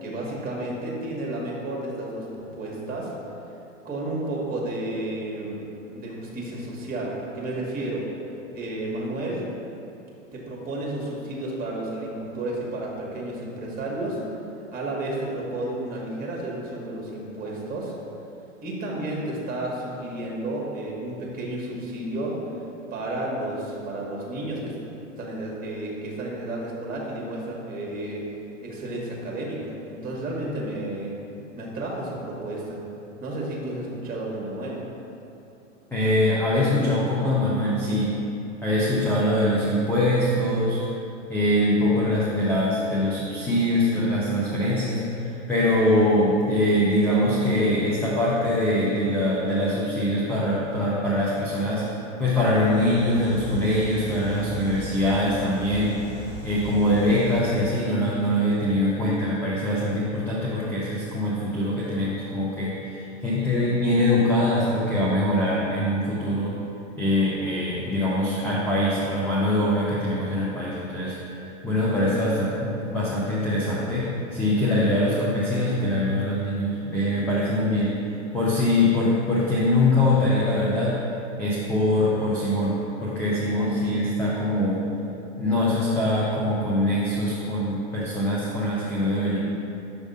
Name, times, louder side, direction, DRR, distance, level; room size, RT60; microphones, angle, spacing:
voice 1, 0.0-3.1 3.8-5.6 5.9-8.1 8.5-9.4 10.3-14.2 14.7-17.9 18.6-22.4 22.9-24.8 25.2-28.2 28.6-31.1 31.5-32.8 33.2-34.8, right 1 dB, 20° right, -3 dB, 1.5 m, -32 dB
voice 2, 35.9-38.2 38.6-40.8 41.3-51.8 52.2-55.9 56.4-66.6 67.0-71.2 71.6-78.0 78.3-81.0 81.4-84.9 85.4-89.4, left 1 dB, 5° left, -8 dB, 0.8 m, -23 dB
sound 1, 52.4-58.0, right 1 dB, 80° left, 1.1 m, -38 dB
6.4 x 3.5 x 5.4 m, 2.8 s
figure-of-eight pair, 100°, 39 cm